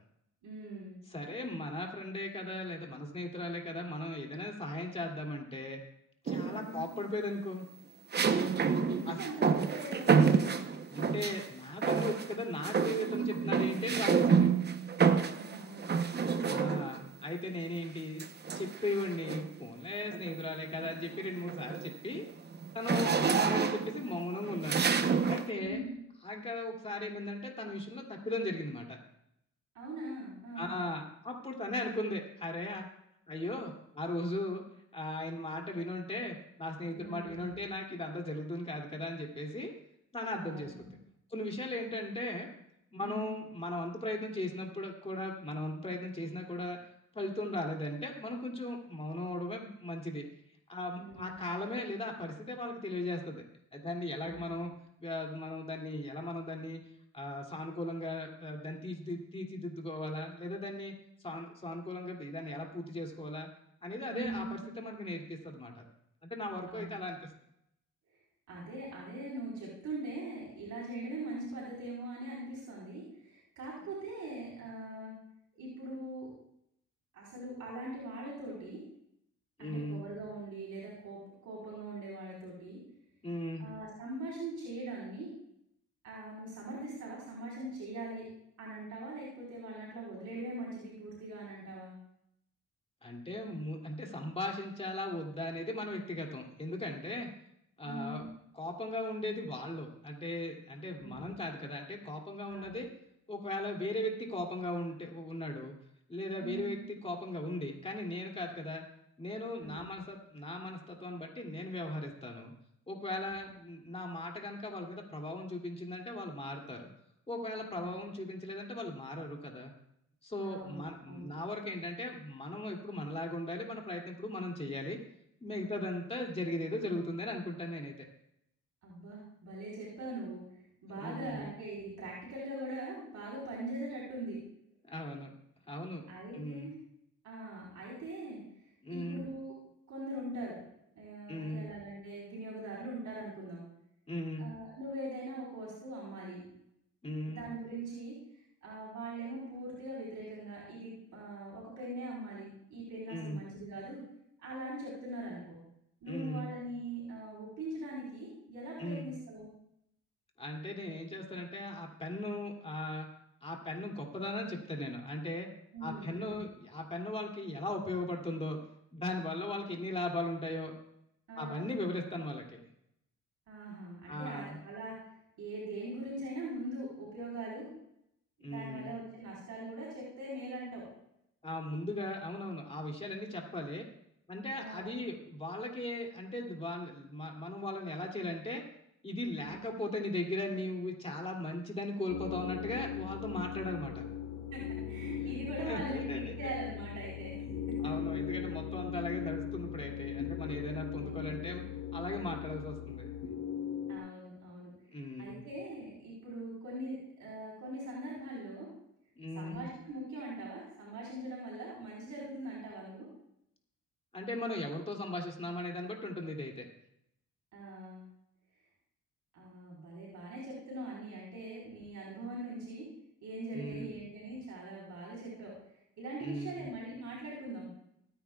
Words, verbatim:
హ్మ్. సరే మన ఫ్రెండే కదా! లేదా మన స్నేహితురాలే కదా! మనం ఏదైనా సహాయం చేద్దామంటే, చాలా కోప్పడిపోయేదనుకో, అస్ అంటే నాకన్నీ వచ్చు కదా! నాకు ఇతను చెప్తున్నాడేంటి అని బాధేసేది. ఆ! అయితే నేనేంటి చెప్పేవాడిని. పోన్లే స్నేహితురాలే కదా! అని చెప్పి రెండు, మూడు సార్లు చెప్పి, తను వినలేదని చెప్పేసి మౌనంగా ఉన్నాను. అయితే ఇంకా ఒకసారి ఏమైందంటే తన విషయంలో తప్పిదం జరిగిందన్నమాట. అవునా? ఆ! ఆ! అప్పుడు తనే అనుకుంది. అరే! అయ్యో! ఆ రోజు ఆయన మాట వినుంటే, నా స్నేహితుడి మాట హ్మ్. వినుంటే నాకిదంతా జరుగుతుంది కాదు కదా! అని చెప్పేసి తను అర్థం అవును. చేసుకుంది. కొన్ని విషయాలేంటంటే, మనం హ్మ్. మన వంతు ప్రయత్నం చేసినప్పుడు కూడా మన వంతు ప్రయత్నం చేసినా కూడా ఫలితం రాలేదంటే, మనం కొంచెం మౌనం అవ్వడమే మంచిది. ఆహ్, ఆ హ్మ్. కాలమే లేదా ఆ పరిస్థితే వాళ్ళకి తెలియజేస్తది. దాన్ని ఎలాగ మనం ఆహ్, మనం దాన్ని ఎలా మనం దాన్ని ఆహ్, సానుకూలంగా ఆహ్, దాన్ని తీర్చిది తీర్చిదిద్దుకోవాలా? లేదా దాన్ని సాను సానుకూలంగా బి దాన్ని ఎలా పూర్తి చేసుకోవాలా? అనేది అదే ఆ హ్మ్. పరిస్థితే మనకి నేర్పిస్తదమాట. అంటే నా వరకు అయితే అవును. అలా అనిపిస్తుంది. అదే, అదే నువ్వు చెప్తుంటే ఇలా చేయడమే మంచి పద్ధతేమో అని అనిపిస్తోంది. కాకపోతే ఆహ్, ఇప్పుడు అసలు అలాంటి వాళ్ళతోటి అంటే హ్మ్. పొగరుగా ఉండి లేదా కోప్ కోపంగా ఉండే వాళ్ళతోటి హ్మ్. ఆహ్, సంభాషణ చేయడాన్ని ఆహ్, నువ్వు సమర్థిస్తావా? సంభాషణ చెయ్యాలి అనంటావా? లేకపోతే వాళ్ళనట్లా వదిలేయడమే మంచిది పూర్తిగా అనంటావా? అంటే ము అంటే సంభాషించాలా? వద్దా? అనేది మన వ్యక్తిగతం. ఎందుకంటే ఆహ్, హ్మ్. కోపంగా ఉండేది వాళ్ళు. అంటే, అంటే హ్మ్. మనం కాదు కదా! అంటే కోపంగా ఉన్నది అవును. ఒకవేళ వేరే వ్యక్తి కోపంగా ఉంటే ఉన్నాడు. లేదా వేరే హ్మ్. వ్యక్తి కోపంగా ఉంది. కానీ నేను కాదు కదా! నేను నా హ్మ్. మనసత్ నా మనస్తత్వాన్ని బట్టి నేను వ్యవహరిస్తాను. ఒకవేళ హ్మ్. న్ నా మాట గనక వాళ్ళ మీద ప్రభావం చూపించిందంటే వాళ్ళు మారుతారు. ఒకవేళ ప్రభావం హ్మ్. చూపించలేదంటే వాళ్ళు మారరు కదా! సో, అవును. మన అవును. నా వరకేంటంటే, మనం ఎప్పుడు మనలాగా ఉండాలి. మన ప్రయత్నం ఎప్పుడు మనం చేయాలి. మిగతాదంతా జరిగేదేదో జరుగుతుందని అనుకుంటాను నేనైతే. అబ్బా! భలే చెప్పావు నువ్వు. బాగా హ్మ్. అంటే ఇది ప్రాక్టికల్‌గా గూడా బాగా పనిచేసేటట్టుంది. అవును. అవును. అయితే హ్మ్. ఆ! అయితే హ్మ్. ఇప్పుడు కొందరుంటారు. ఆహ్, హ్మ్. ఎలాగంటే వినియోగదారులు ఉంటారనుకుందాం. హ్మ్. ఆహ్, నువ్వేదైనా ఒక వస్తువు అమ్మాలి. హ్మ్. దాని గురించి ఆహ్, వాళ్ళేమో పూర్తిగా వ్యతిరేకంగా ఇది ఆహ్, ఒక పెన్నే అమ్మాలి. ఈ పెన్ అసలు హ్మ్. మంచిది గాదు. అలా అని చెప్తున్నారనుకో. నువ్వు హ్మ్. వాళ్ళని ఆహ్, ఒప్పించడానికి ఎలా హ్మ్. ప్రయత్నిస్తావు? అంటే నేనేం చేస్తానంటే, ఆ పెన్ను ఆహ్, ఆ పెన్ను గొప్పదనం చెప్తాను నేను. అంటే ఆ హ్మ్. పెన్ను హ్మ్. ఆ పెన్ను వాళ్ళకి ఎలా ఉపయోగపడుతుందో, దానివల్ల వాళ్ళకి ఎన్ని లాభాలుంటాయో ఆ! అవన్నీ వివరిస్తాను వాళ్ళకి. ఆహా! అంటే అద్ ఆ! అలా ఏ దేని గురించైనా ముందు ఉపయోగాలు, హ్మ్. దానివల్ల వచ్చే నష్టాలు గూడా చెప్తే మేలంటావు. ఆ! ముందుగా అవునవును. ఆ విషయాలన్నీ చెప్పాలి. అంటే ఆ! అది వాళ్ళకి అంటే ద్ వాళ్ళ మ మనం వాళ్ళని ఎలా చేయాలంటే, ఇది హ్మ్. లేకపోతే నీ దగ్గర నీవు చాలా మంచిదని కోల్పోతావు అన్నట్టుగా వాళ్ళతో మాట్లాడాలమాట. ఇది గూడా వాళ్ళని ట్రిక్ చేయాలన్నమాట అయితే. అవును. ఎందుకంటే మొత్తం అంతా అలాగే నడుస్తుంది ఇప్పుడైతే. అంటే మనం ఏదైనా హ్మ్. పొందుకోవాలంటే అలాగే మాట్లాడాల్సొస్తుంది. అవును. అవును. హ్మ్. అయితే ఇప్పుడు కొన్ని ఆహ్, కొన్ని సందర్భాల్లో హ్మ్. సంభాషణ ముఖ్యం అంటావా? సంభాషించడం వల్ల మంచి జరుగుతుందంటావా నువ్వు? అంటే మనం ఎవరితో సంభాషిస్తున్నాం అనే దాన్ని బట్టి ఉంటుంది ఇదైతే. ఆ! ఆ! భలే బానే చెప్తున్నావు అన్నీ. అంటే నీ అనుభవం నుంచి ఏం జరిగాయి, హ్మ్. ఏంటి అని చాలా బాగా చెప్పావు. ఇలాంటి హ్మ్. విషయాలే మళ్ళీ మాట్లాడుకుందాం.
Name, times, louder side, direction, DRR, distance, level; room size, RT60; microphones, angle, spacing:
voice 1, 0.4-1.0 6.4-6.9 8.4-10.6 15.1-16.6 23.0-23.4 25.5-25.9 29.7-30.8 36.9-37.7 40.3-40.9 43.0-43.3 50.9-51.4 54.2-54.4 64.1-64.5 66.7-66.9 68.5-75.1 75.6-76.3 77.1-78.8 79.6-82.8 83.6-85.3 86.0-88.3 88.6-92.0 97.8-98.3 101.0-101.4 102.5-102.8 106.4-106.8 109.6-109.9 113.2-113.3 117.8-117.9 120.4-121.3 128.8-130.4 130.8-134.4 136.1-136.7 137.2-138.4 138.9-139.6 139.9-140.6 141.0-143.6 144.4-146.4 147.2-148.2 148.6-154.0 154.4-155.6 156.0-159.5 165.7-166.5 171.3-171.7 173.5-177.7 178.4-180.8 184.6-185.0 189.3-189.7 194.5-197.4 197.7-197.8 201.0-201.6 203.9-208.7 209.3-213.1 217.5-218.0 219.3-222.9 223.2-225.5 226.0-227.7, right 2 dB, 70° right, -5 dB, 4.5 m, -42 dB
voice 2, 1.1-5.8 6.2-7.7 9.1-9.2 10.9-14.5 16.4-18.2 18.5-22.2 22.7-24.8 25.2-25.8 26.2-29.0 30.5-32.9 33.3-34.6 34.9-39.7 40.1-40.9 41.3-42.5 42.9-46.8 47.1-50.3 50.7-53.4 53.7-54.7 55.0-56.8 57.1-60.9 61.2-63.5 63.8-65.8 66.2-67.2 79.6-80.0 83.2-83.7 93.0-97.3 97.8-98.3 98.5-102.9 103.3-105.7 106.1-108.8 109.2-112.5 112.9-116.9 117.3-119.7 120.2-125.0 125.4-128.1 130.9-131.5 134.9-135.3 135.7-136.0 136.3-136.7 138.8-139.2 141.3-141.6 144.1-144.5 147.0-147.5 153.1-153.4 156.1-156.5 158.8-159.1 160.4-163.1 163.4-165.5 165.8-168.6 168.9-170.7 171.4-172.6 174.1-174.6 178.4-178.9 181.4-183.9 184.3-188.6 189.0-194.1 195.7-196.3 197.4-197.5 197.8-201.6 201.9-203.1 204.9-205.4 209.2-209.7 214.1-216.7 223.5-223.9 226.2-226.7, left 1 dB, 20° left, 1 dB, 2.7 m, -38 dB
sound 1, 6.3-6.8 8.1-11.5 11.8-12.4 12.6-17.1 18.2-19.6 20.1-20.4 20.7-25.5, right 6 dB, 35° right, 0.9 m, -29 dB
sound 2, 192.1-204.0, left 9 dB, 85° left, 3.4 m, -39 dB
24.0 x 9.4 x 2.4 m, 0.75 s
cardioid pair, 90°, 30 cm